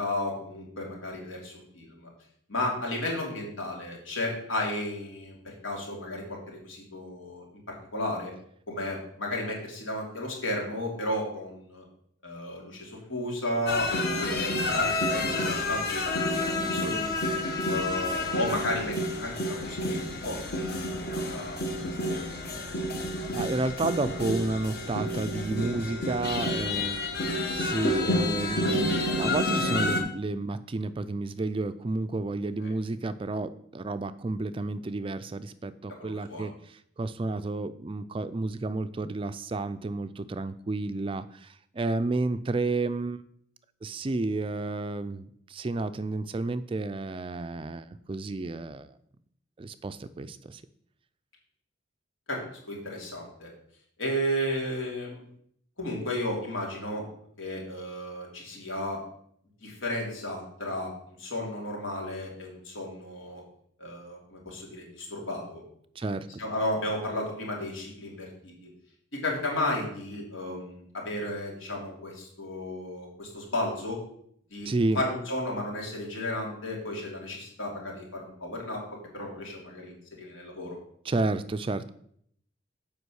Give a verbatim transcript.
o comunque magari vedersi un film. Ma a livello ambientale c'è hai per caso magari qualche requisito in particolare? Come magari mettersi davanti allo schermo però con, ehm, luce soffusa oppure stare silenzio nonostante ci siano dei canzoni, uhm, o magari metti anche una musica un po' forte in realtà su queste Ma in realtà dopo una nottata di musica, ehm, sì, ehm, a volte ci sono le le mattine poi che mi sveglio e comunque ho voglia di Okay, musica, però roba completamente diversa rispetto a da quello quella che attuale. che ho suonato, mhmm, co musica molto rilassante, molto tranquilla. Ehm, mentre, mhmm, sì, ehm, sì, no, tendenzialmente è così, ehm, risposta è questa, sì. Capisco, interessante. Ehm, comunque io immagino che, uhm, ci sia differenza tra un sonno normale e un sonno, uhm, come posso dire, disturbato. Certo. Stiamo parla abbiamo parlato prima dei cicli invertiti. Ti capita mai di, uhm, avere diciamo questo questo sbalzo? Di Sì. fare un sonno ma non essere rigenerante, poi c'è la necessità magari di fare un power nap che però non riesci a magari inserire nel lavoro? Certo, certo.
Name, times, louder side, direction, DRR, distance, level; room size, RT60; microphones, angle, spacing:
voice 1, 0.0-2.1 2.5-8.3 8.7-11.8 12.2-17.1 17.6-20.0 20.2-20.4 20.9-22.2 32.6-32.7 36.0-36.5 52.3-52.4 52.7-53.5 54.0-55.2 55.8-57.0 57.4-59.0 59.6-60.9 61.2-63.4 63.8-65.6 66.1-68.7 69.2-74.0 74.5-74.7 74.9-78.8 79.1-80.8, left 1 dB, 85° left, -1 dB, 3.0 m, -33 dB
sound 1, 13.7-30.0, left 1 dB, 50° left, 1.3 m, -29 dB
voice 2, 23.3-43.2 43.8-48.9 49.6-50.6 66.0-66.4 74.7-75.0 81.0-81.9, right 2 dB, 25° right, 13 dB, 0.4 m, -31 dB
8.1 x 5.2 x 6.3 m, 0.68 s
head